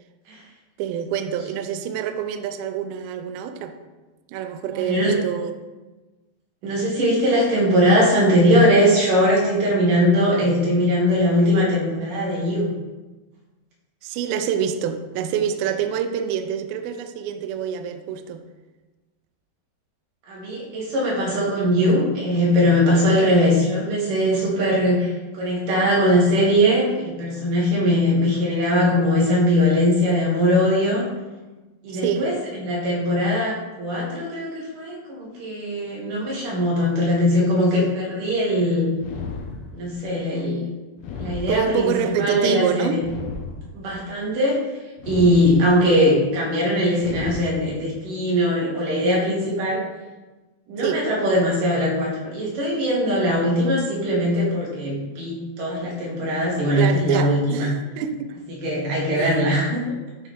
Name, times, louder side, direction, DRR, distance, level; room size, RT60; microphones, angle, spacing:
voice 1, 0.8-3.7 4.3-5.6 14.0-18.4 31.9-32.4 41.5-43.0 44.0-44.1 50.8-51.1 56.7-58.3 59.2-59.5, right 8 dB, 85° right, 7 dB, 2.2 m, -26 dB
voice 2, 4.7-5.2 6.6-12.7 20.3-31.1 31.8-38.9 39.7-40.7 41.2-41.9 42.2-43.0 43.7-44.6 45.0-49.8 50.7-57.7 58.6-59.9, equal, 60° right, -5 dB, 2.9 m, -20 dB
sound 1, 39.0-40.0 41.0-42.1 43.0-44.0 45.0-46.0 47.0-48.0, left 4 dB, 80° left, 2.4 m, -34 dB
8.8 x 3.8 x 3.4 m, 1.2 s
omnidirectional pair, 4.8 m